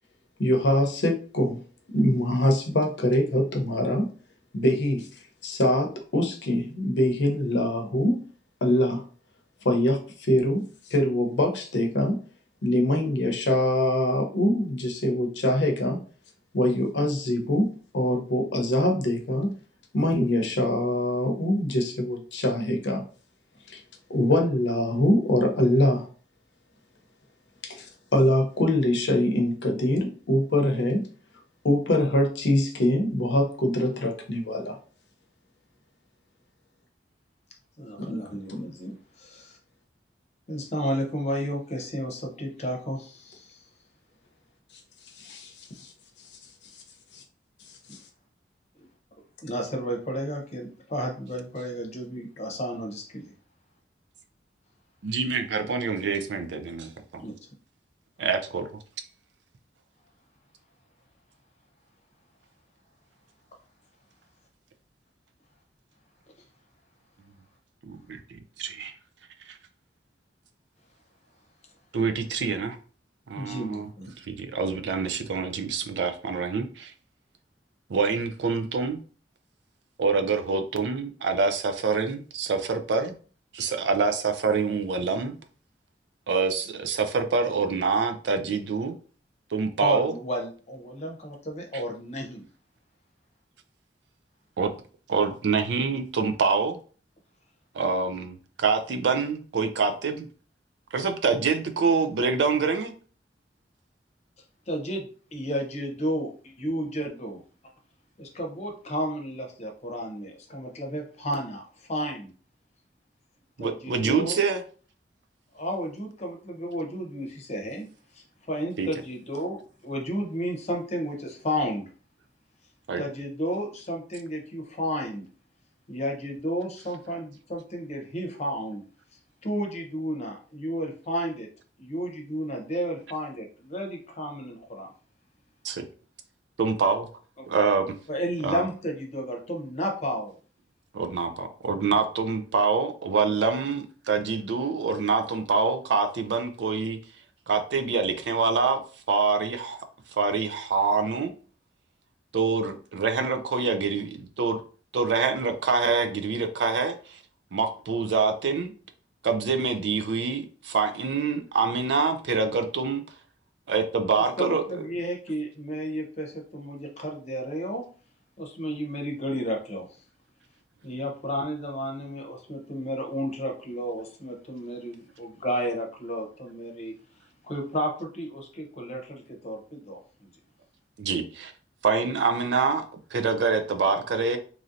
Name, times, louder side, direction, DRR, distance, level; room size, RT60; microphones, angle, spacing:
voice 1, 0.4-1.6 1.9-4.1 4.5-5.1 5.4-8.2 8.6-9.0 9.6-12.2 12.6-16.0 16.5-19.5 19.9-23.0 23.7-23.8 24.1-26.1 27.6-31.1 31.6-34.8 38.0-38.2 38.5-38.6 45.2-45.9 47.1-47.2 47.9-48.0, left 1 dB, 80° left, 3 dB, 0.7 m, -24 dB
voice 2, 37.8-39.6 40.5-43.7 48.8-48.9 49.4-53.3 57.2-57.3 73.3-74.1 89.8-92.4 104.7-107.4 108.2-112.3 113.6-114.4 115.5-117.9 118.1-121.9 123.0-125.3 125.9-128.8 129.4-131.5 131.8-134.9 137.4-137.5 138.1-140.4 164.4-167.8 168.4-170.0 170.8-176.9 177.4-180.0, equal, 40° left, 2 dB, 0.7 m, -32 dB
voice 3, 55.0-56.9 58.2-58.7 67.8-68.9 69.5-69.6 71.9-72.8 73.3-73.9 74.2-76.9 77.9-79.0 80.0-83.1 83.5-85.3 86.3-89.0 89.5-90.1 91.7-91.8 94.6-94.7 95.1-96.8 97.7-100.3 100.9-102.9 113.6-114.6 118.8-118.9 122.9-123.0 135.6-135.9 136.6-137.1 137.5-138.0 138.4-138.6 140.9-147.0 147.5-148.8 149.1-149.8 150.1-151.3 152.3-154.6 154.9-157.2 157.5-158.7 159.2-163.0 163.7-164.8 181.0-181.5 181.8-182.9 183.1-184.4, right 4 dB, 80° right, 8 dB, 0.4 m, -26 dB
3.0 x 2.7 x 2.5 m, 0.40 s
head